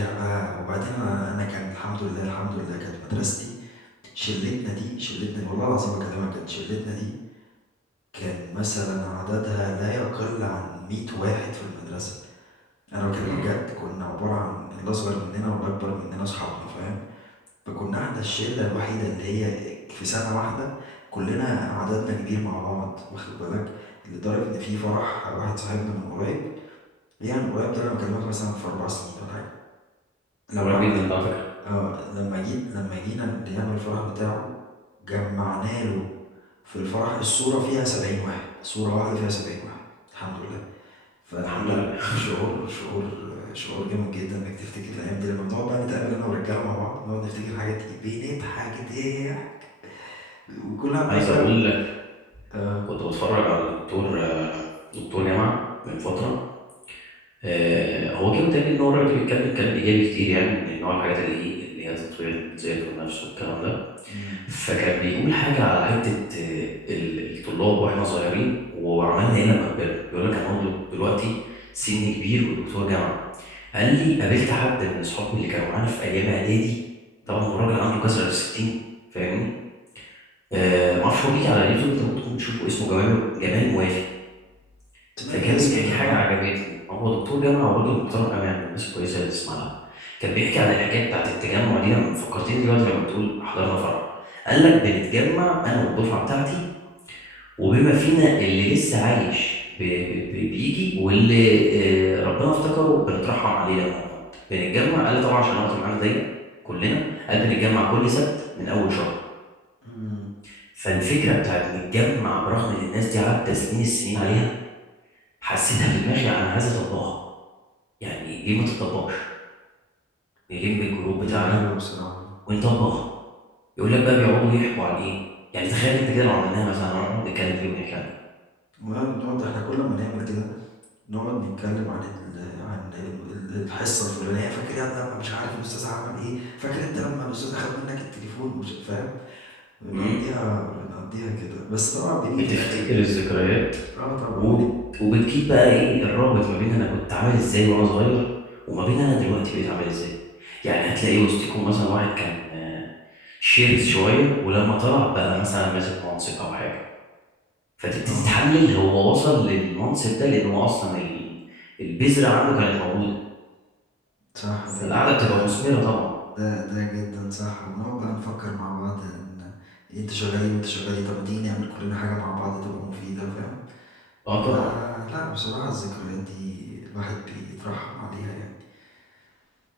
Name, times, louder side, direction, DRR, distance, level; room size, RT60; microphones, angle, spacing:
voice 1, 0.0-3.8 4.1-7.1 8.1-12.1 12.9-17.3 17.8-26.4 27.2-29.4 30.5-31.0 31.6-34.5 35.0-36.0 36.6-39.8 40.1-40.6 41.3-41.8 42.1-49.4 49.8-51.5 52.5-52.9 64.1-64.4 77.2-77.5 85.2-86.2 109.8-110.3 121.2-122.3 128.8-130.5 131.1-142.9 143.9-144.6 158.0-158.4 164.3-165.5 166.4-173.6 174.4-178.5, left 1 dB, 75° left, -6 dB, 1.0 m, -28 dB
voice 2, 30.6-31.4 41.4-42.2 51.1-51.7 53.0-54.6 54.9-55.5 55.8-56.3 56.9-57.1 57.4-63.7 64.0-73.1 73.4-76.8 77.3-78.7 79.1-79.5 79.9-80.1 80.5-84.0 85.3-96.6 97.1-104.2 104.5-106.2 106.6-108.2 108.5-109.1 110.4-114.5 115.4-117.1 118.0-119.2 120.5-121.6 122.5-123.0 123.8-125.2 125.5-128.0 139.9-140.2 142.5-143.6 144.4-144.6 145.0-148.3 148.7-150.1 150.4-152.9 153.2-156.7 157.8-163.1 164.8-166.1 174.3-174.7, equal, 15° left, -7 dB, 0.8 m, -22 dB
3.6 x 2.3 x 3.4 m, 1.2 s
head